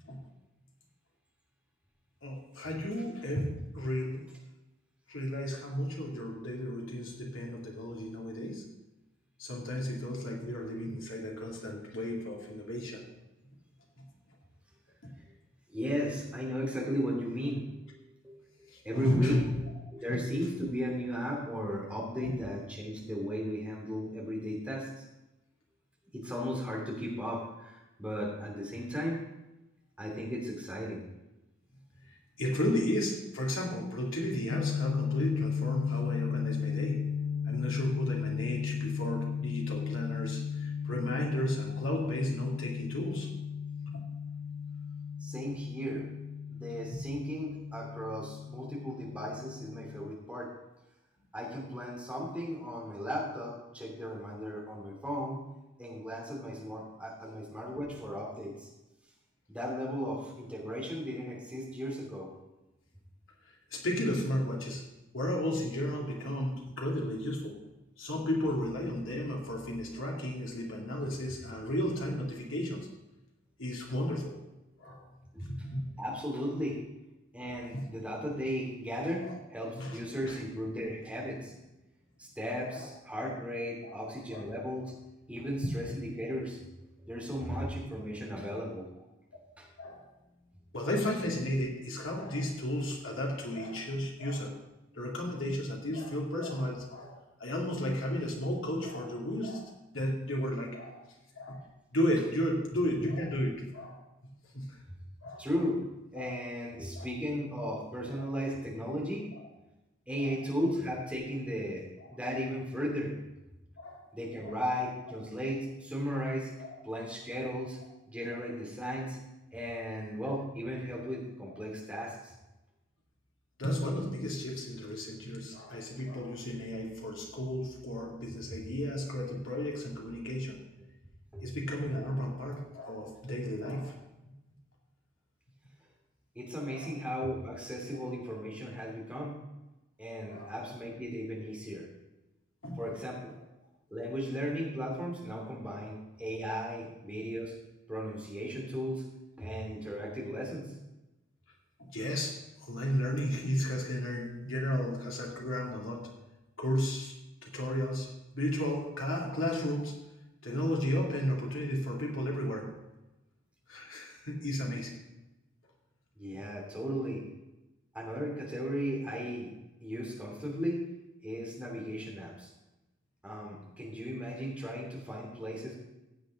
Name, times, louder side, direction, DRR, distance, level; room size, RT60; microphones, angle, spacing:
voice 1, 2.2-4.2 5.1-8.6 9.4-13.0 14.0-14.1 15.0-15.1 18.7-19.5 20.1-20.3 22.2-22.3 32.4-37.0 37.4-43.3 43.9-44.0 46.9-47.0 63.7-64.8 65.1-67.6 68.0-72.9 73.6-74.4 74.8-75.1 75.4-75.9 77.7-77.8 79.2-79.4 79.8-80.0 80.3-80.4 82.7-82.9 83.8-84.0 84.3-84.4 85.6-85.8 88.4-88.5 89.8-90.1 90.7-94.5 94.9-101.0 101.3-101.6 101.9-104.0 104.5-104.8 105.2-105.5 106.2-106.3 106.9-107.1 110.2-110.3 113.8-114.0 114.4-114.6 116.6-116.8 123.6-130.6 131.4-133.9 136.7-136.9 140.3-140.5 142.6-142.8 151.8-156.1 156.6-157.1 157.4-158.1 158.3-159.9 160.4-162.7 163.7-164.9, left 1 dB, 70° left, -1 dB, 2.6 m, -34 dB
voice 2, 15.7-18.0 18.2-18.4 18.8-19.4 19.9-25.0 26.1-29.2 30.0-31.1 45.2-46.1 46.5-50.5 51.3-55.4 55.8-58.7 59.5-62.3 75.3-75.7 76.0-76.8 77.3-81.5 82.2-84.9 85.3-86.6 87.0-88.9 89.6-89.7 105.4-105.8 106.1-109.3 110.1-113.1 114.1-116.5 116.8-117.8 118.1-119.2 119.5-122.3 131.3-131.4 136.3-139.4 140.0-141.9 142.8-143.3 143.9-147.5 147.9-149.0 149.4-150.7 166.2-167.2 167.9-169.5 169.8-170.8 171.2-172.5 173.2-175.7, equal, 5° right, -4 dB, 2.9 m, -36 dB
sound 1, 34.5-50.1, left 7 dB, 50° left, 0.3 m, -35 dB
15.5 x 8.1 x 3.8 m, 0.98 s
head